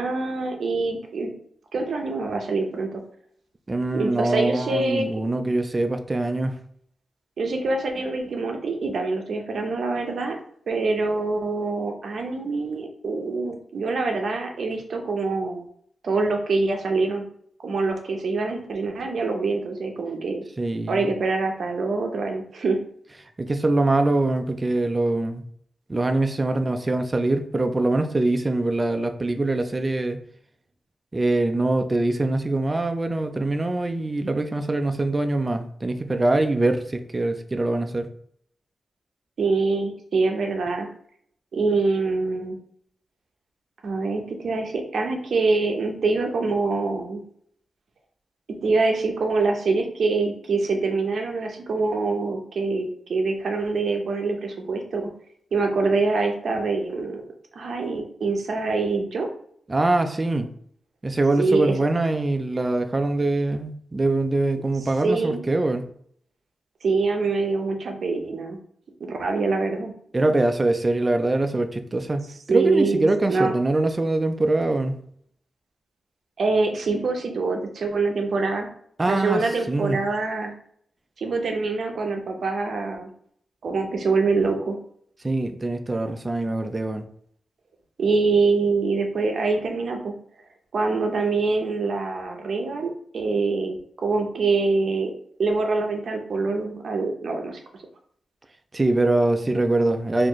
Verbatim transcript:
Ah, ¿y qué otro anime va a salir pronto? Em, O sea, yo no, sé, ninguno que yo sepa este año. yo sé que va a salir Ricky Morty y también lo estoy esperando, la verdad, pero anime, uh, yo la verdad he visto como todos los que ya salieron, como los que se iban a estrenar, ya los vi, entonces como que ahora hay que Sí, esperar hasta el otro año. es que eso es lo malo, weón, porque lo- los animes se demoran demasiado en salir, pero por lo menos te dicen, pues, la- las películas y la serie eh, no te dicen así como, ah, bueno, terminó y la próxima sale, no sé, en dos años más. Tenés que esperar y ver si es que siquiera lo van a hacer. Sí, sí, es verdad. Y a ver, ¿qué te iba a decir? Ah, es que te iba como, te iba a decir como las series que, que se terminaron, así como que, que dejaron de ponerle presupuesto. Y me acordé a esta de, ay, Inside Job. Ah, sí, ese gol es Sí, súper es, buena y la dejaron de, de, de como pagar, no sé por sí, qué, weón. sí, a mí me dio mucha pena, rabia, la verdad. Era pedazo de serie, la verdad era súper chistosa. Creo que ni Sí, siquiera alcanzó a tener no. una segunda temporada, weón. Eh, sí, pues sí tuvo segunda temporada. La Ah, segunda sí. temporada, sí, pues termina cuando el papá como que se vuelve loco. Sí, tenés toda la razón, ahí me acordé, weón. Y después ahí termina, pues, cuando también la regan, eh, como que le borra la venta al pololo, al, no, no sé cómo se llama. Sí, pero sí recuerdo. Ahí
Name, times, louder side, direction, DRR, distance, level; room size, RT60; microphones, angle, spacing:
voice 1, 0.0-1.3 1.7-3.0 3.9-5.1 7.4-10.4 10.7-15.6 16.0-17.2 17.6-20.4 20.9-22.8 39.4-40.9 41.5-42.6 43.8-47.2 48.5-55.1 55.5-57.2 57.6-59.3 61.4-61.7 65.0-65.4 66.8-68.6 69.0-69.9 72.5-73.5 76.4-78.7 79.1-80.5 81.2-83.1 83.6-84.8 88.0-90.1 90.7-95.1 95.4-97.6, right 3 dB, 55° right, 3 dB, 0.6 m, -25 dB
voice 2, 3.7-6.6 20.6-21.1 23.4-25.4 25.9-30.2 31.1-38.1 59.7-60.5 61.0-65.9 70.1-75.0 79.0-79.4 79.7-80.0 85.2-87.0 98.7-100.3, right 2 dB, 20° right, 6 dB, 0.3 m, -23 dB
4.1 x 2.4 x 3.0 m, 0.64 s
wide cardioid pair, 160°, 0 cm